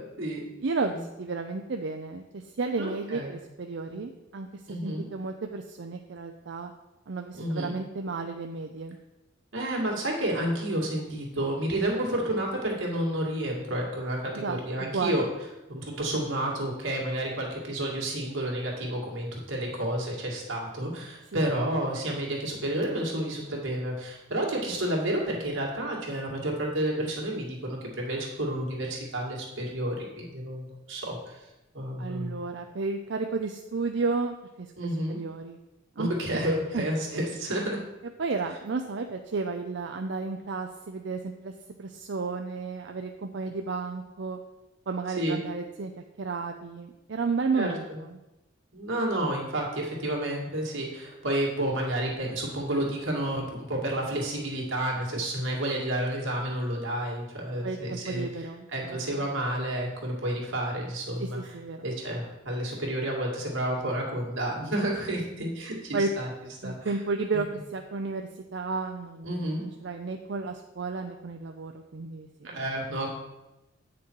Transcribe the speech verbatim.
Sì. Io l'ho vissuti veramente bene, cioè sia le medie che le Okay. superiori, anche se ho Mh-mh. sentito molte persone che in realtà hanno vissuto Mh-mh. veramente male le medie. Eh, ma lo sai che anch'io ho sentito. Mi ritengo fortunata perché non non rientro, ecco, nella categoria. Esatto, uguale. Anch'io, tutto sommato, okay, magari qualche episodio singolo negativo come in tutte le cose c'è stato, Sì. però sia medie che superiori me le sono vissute bene. Però ti ho chiesto davvero perché in realtà, cioè, la maggior parte delle persone mi dicono che preferiscono l'università alle superiori, quindi non non so. Uhm Allora, per il carico di studio preferisco le Mh-mh. superiori, anche Okay, okay, ha senso. e poi era non lo so, a me piaceva il andare in classe, vedere sempre le stesse persone, avere i compagni di banco, poi magari durante la Sì. lezione chiacchieravi. Era un bel Certo. momento. No, no, infatti effettivamente sì. Poi, boh, magari pe suppongo lo dicano p un po' per la flessibilità, nel senso se non hai voglia di dare un esame non lo dai, cioè Poi il se tempo se libero, ecco, se va certo. male, ecco, lo puoi rifare Sì, insomma. sì, sì, vero. E cioè, alle superiori a volte sembrava un po' una condanna, quindi ci Poi sta, ci il sta. tempo libero che Mh-mh. si ha con l'università non non ce Mh-mh. l'hai né con la scuola né con il lavoro, quindi sì. Eh, no.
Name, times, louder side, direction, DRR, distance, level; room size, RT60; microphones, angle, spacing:
voice 1, 0.0-0.4 0.9-1.0 2.8-3.3 3.9-4.0 4.7-5.0 7.3-7.7 9.5-15.3 15.7-31.4 31.7-32.3 34.8-35.2 36.0-37.8 45.2-45.4 47.6-48.0 48.7-61.4 61.8-66.3 66.6-66.9 67.3-67.4 69.2-69.6 72.5-73.1, right 1 dB, 85° right, -2 dB, 2.3 m, -30 dB
voice 2, 0.6-6.7 7.1-9.0 14.3-14.6 14.9-15.2 21.3-21.5 32.0-34.7 35.1-35.6 36.0-36.1 36.7-36.8 38.2-41.5 41.8-44.4 44.9-45.9 46.2-47.9 55.1-55.2 57.6-59.2 61.2-61.9 65.9-66.1 66.6-67.5 67.7-72.7, right 4 dB, 65° right, 4 dB, 0.5 m, -32 dB
8.7 x 6.1 x 4.6 m, 0.99 s
head